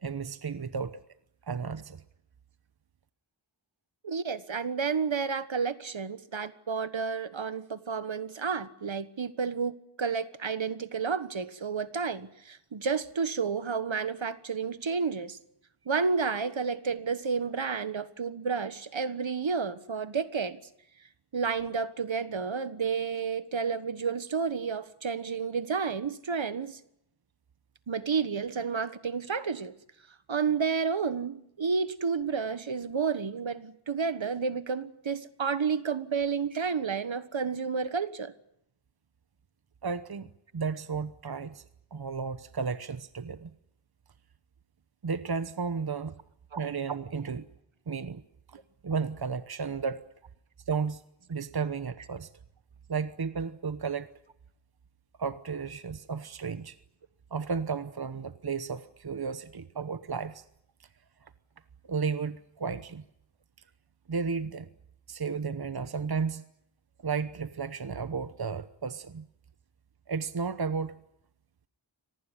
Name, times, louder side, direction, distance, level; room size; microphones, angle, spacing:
voice 1, 0.0-1.0 1.4-2.0 39.8-41.6 41.9-43.5 45.0-46.1 46.6-47.5 47.9-48.2 48.8-50.0 50.7-51.0 51.3-52.3 52.9-54.1 55.2-56.8 57.3-60.4 60.8-60.9 61.9-63.0 64.1-64.7 65.1-66.4 67.0-69.3 70.1-71.0, right 5 dB, 50° right, 1.0 m, -33 dB
voice 2, 4.0-15.4 15.8-20.6 21.3-26.8 27.9-29.8 30.3-38.3 48.5-48.6, right 5 dB, 70° right, 1.5 m, -31 dB
25.0 x 19.0 x 9.8 m
wide cardioid pair, 75°, 48 cm